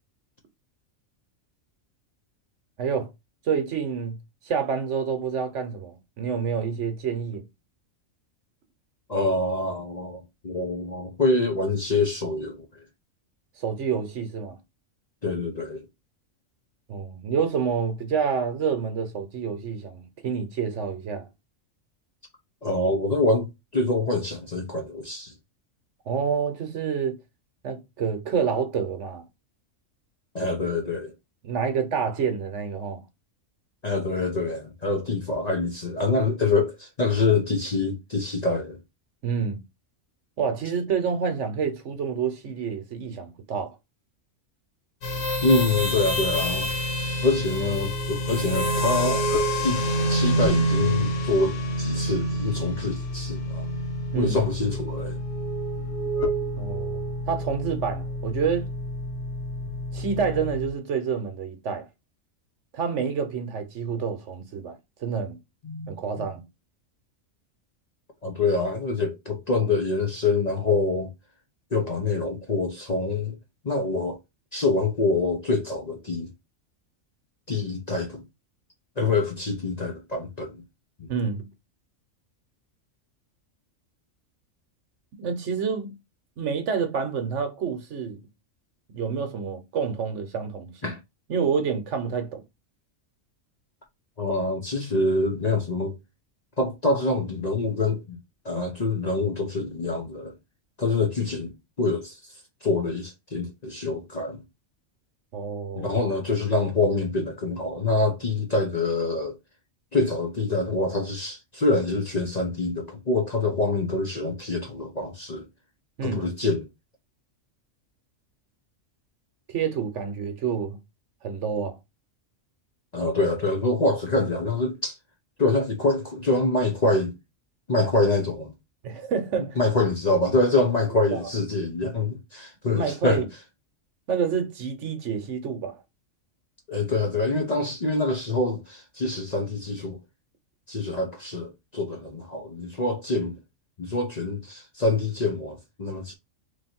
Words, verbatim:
还有最近下班之后都不知道干什么，你有没有一些建议？呃，我会玩一些手游欸。手机游戏是吗？对对对。哦，你有什么比较热门的手机游戏想听你介绍一下？呃，我在玩《最终幻想》这一款游戏。哦，就是那个克劳德嘛，哎，对对。拿一个大剑的那个哦。哎，对对，还有蒂法爱丽丝啊，那个那个那个是第七第七代的。嗯，哇，其实最终幻想可以出这么多系列，也是意想不到。嗯，对啊对啊，而且呢，而且呢，它第七代已经做了几次，已经重置几次了，我也算不嗯，清楚了欸。哦，它重置版，我觉得七代真的就是最热门的一代，它每一个平台几乎都有重置版，真的很很夸张。啊，对啊，而且不断的延伸，然后又把内容扩充。那我是玩过最早的第第一代的 F F 七第一代的版本。嗯。嗯，那其实每一代的版本，它故事有没有什么共通的相同性？因为我有点看不太懂。呃，其实没有什么，它大致上人物跟呃就是人物都是一样的，但是呢剧情会有做了一点点的修改。然哦，后呢，就是让画面变得更好。那第一代的最早的第一代的话，它是虽然也是全三 D 的，不过它的画面都是使用贴图的方式，而不是嗯，键。贴图感觉就很 low 啊。啊，对啊，对啊，说画质看起来好像是就好像一块一块，就像麦块麦块那种麦块，你知道吧？对啊，就像麦块的世界一样。对麦块对。那个是极低解析度吧？哎，对啊，对啊，因为当时因为那个时候，其实三 D 技术其实还不是做得很好。你说建，你说全三 D 建模，那么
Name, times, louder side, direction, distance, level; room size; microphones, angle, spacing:
voice 1, 2.8-3.1 3.5-4.2 4.4-7.4 13.6-14.6 16.9-21.3 26.1-27.2 27.6-29.2 31.4-33.0 39.2-39.6 40.4-43.7 54.1-54.4 56.6-58.7 59.9-61.9 62.7-65.4 65.9-66.5 81.1-81.5 85.2-85.9 86.4-88.2 88.9-90.9 91.3-92.4 105.3-105.9 116.0-116.3 119.5-120.8 121.2-121.8 128.8-129.6 131.1-131.2 132.7-133.2 134.1-135.8, right 6 dB, 65° right, 1.1 m, -28 dB
voice 2, 9.1-12.8 15.2-15.8 22.6-25.3 30.3-31.1 33.8-38.8 45.4-46.7 47.2-49.2 49.6-49.8 50.1-53.7 54.2-55.2 65.6-65.9 66.2-66.3 68.2-71.1 71.7-73.4 73.6-74.2 74.5-76.3 77.5-78.2 79.0-80.6 81.0-81.1 90.8-91.0 94.2-95.9 96.6-98.2 98.4-100.4 100.8-104.4 105.7-109.4 109.9-115.5 116.0-116.7 122.9-125.0 125.4-127.1 127.7-128.5 129.6-133.2 136.7-140.0 140.7-143.4 143.8-146.1, left 3 dB, 40° left, 0.7 m, -25 dB
sound 1, 45.0-60.7, equal, 65° left, 1.1 m, -28 dB
3.1 x 2.6 x 4.2 m
omnidirectional pair, 1.4 m